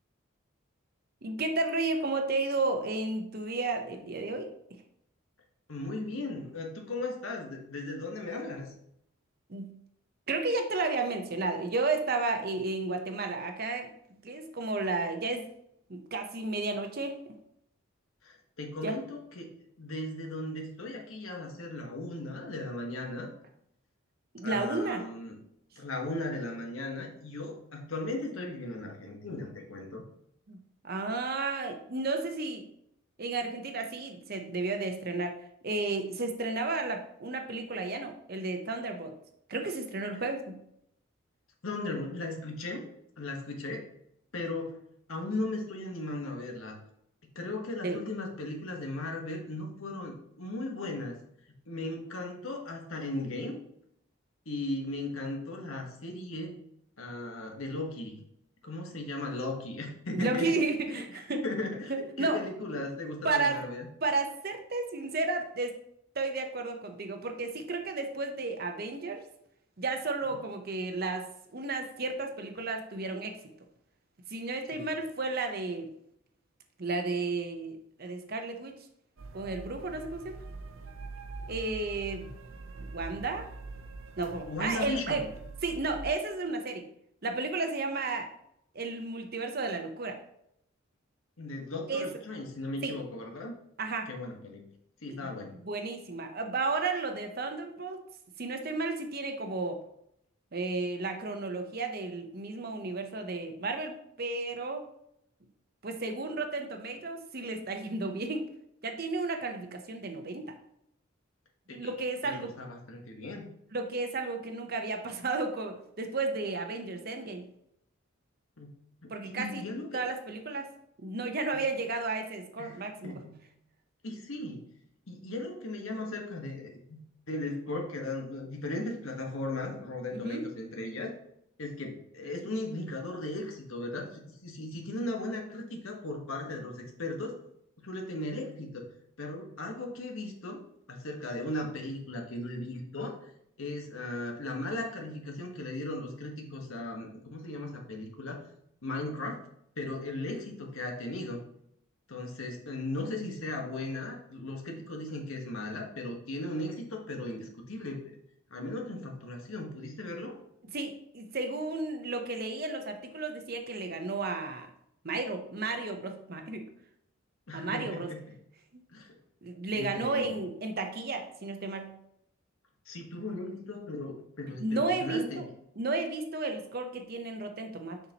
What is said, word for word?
¿Y qué tal, Roger? ¿Cómo te ha ido en tu día el día de hoy? Muy bien. Eh, ¿Tú cómo estás? ¿De- ¿Desde dónde me hablas? Creo que ya te lo había mencionado. Yo estaba en, en Guatemala. Acá que es como la, ya es casi medianoche. Te Ya. comento que desde donde estoy aquí ya va a ser la una de la mañana. La una. am, la una de la mañana. Yo actualmente estoy viviendo en Argentina, te cuento. Ah, no sé si en Argentina sí se debió de estrenar. Eh, se estrenaba la- una película ya, ¿no? El de Thunderbolts. Creo que se estrenó el jueves. Thunderbolt, la escuché, la escuché, pero aún no me estoy animando a verla. Creo que las De- últimas películas de Marvel no fueron muy buenas. Me encantó hasta Endgame y me encantó la serie ah, de Loki. ¿Cómo se llama Loki? Loki. ¿Qué No. películas te gustaron de Para, Marvel? para serte sincera, estoy de acuerdo contigo, porque sí creo que después de Avengers, ya solo como que las, unas ciertas películas tuvieron éxito. Si no estoy Sí. mal, fue la de, la de, la de Scarlet Witch, con el brujo, no sé cómo se llama. Eh, Wanda, no, ah, el, WandaVision. eh, sí, no, esa es una serie. La película se llama El multiverso de la locura. De Doctor Es, Strange, si no me equivoco, sí, ¿verdad? Qué ajá. buena película. Sí, estaba buena. Buenísima. Ahora lo de Thunderbolts, si no estoy mal, sí tiene como eh, la cronología del mismo universo de Marvel, pero pues según Rotten Tomatoes sí le está yendo bien. Ya tiene una calificación de noventa, Eh, lo eh, que es Pero está algo, bastante bien. lo que es algo que nunca había pasado con, después de Avengers Endgame, porque Y, y es casi lo todas que, las películas no, ya no habían llegado a ese score máximo. y sí, y, y es lo que me llama acerca de, del score que dan eh, diferentes plataformas, Rotten Tomatoes Ujú. entre ellas, es que es un indicador de éxito, ¿verdad? Si, si, si tiene una buena crítica por parte de los expertos, suele tener éxito. Pero algo que he visto acerca de una película que no he visto es ah, la mala calificación que le dieron los críticos a, ¿cómo se llama esa película? Minecraft, pero el éxito que ha tenido. Entonces, eh, no sé si sea buena, los críticos dicen que es mala, pero tiene un éxito, pero indiscutible, eh, al menos en facturación. ¿Pudiste verlo? Sí, y según lo que leí en los artículos decía que le ganó a Mario, Mario Bros. Mario, a Mario Bros. Le ganó Increíble. en, en taquilla, si no estoy mal. Sí tuvo un éxito, pero, pero No he espeluznante. visto, no he visto el score que tiene en Rotten Tomatoes.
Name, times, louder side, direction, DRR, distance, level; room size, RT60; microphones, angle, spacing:
voice 1, 1.2-4.5 9.5-9.8 10.3-13.9 14.2-15.5 15.9-17.2 18.8-19.0 24.3-25.0 30.5-30.6 30.8-32.6 33.2-35.3 35.6-39.1 39.5-40.6 47.8-48.0 60.1-61.4 61.9-62.4 62.8-62.9 63.2-63.7 64.0-65.8 66.2-69.2 69.8-73.4 74.3-75.9 76.8-78.8 79.3-80.4 81.5-82.3 82.8-83.5 84.2-85.2 85.6-86.9 87.2-88.3 88.7-90.2 91.9-92.1 92.8-93.0 93.8-94.1 95.1-95.2 95.7-98.0 98.4-99.8 100.5-104.8 105.8-108.5 108.8-110.5 111.7-112.5 113.7-117.5 119.1-119.6 119.9-120.7 121.0-123.1 130.1-130.4 160.7-164.7 165.0-166.6 167.5-168.1 169.4-171.9 174.6-175.4 175.8-178.0, right 3 dB, 45° right, 5 dB, 0.8 m, -33 dB
voice 2, 5.7-8.7 18.2-23.3 24.4-25.4 25.8-30.0 41.6-42.9 43.2-43.9 44.3-44.8 45.1-46.8 47.2-51.2 51.7-53.6 54.4-56.5 57.0-58.2 58.6-60.6 60.9-61.0 61.3-63.9 74.7-74.9 82.2-82.3 84.5-85.3 91.4-93.5 94.1-94.7 95.0-95.6 111.7-111.9 112.2-113.5 118.6-118.7 119.0-120.0 121.5-121.6 122.6-123.4 124.0-124.7 125.1-127.0 127.3-131.1 131.6-137.4 137.8-138.9 139.2-140.6 140.9-143.2 143.6-148.4 148.8-149.4 149.8-151.4 152.1-158.1 158.5-160.4 167.5-168.2 168.9-169.2 169.7-170.4 172.9-175.5, left 2 dB, 85° left, 2 dB, 1.3 m, -37 dB
sound 1, 79.2-86.1, right 3 dB, 70° right, 0.6 m, -44 dB
6.8 x 5.7 x 2.9 m, 0.74 s
head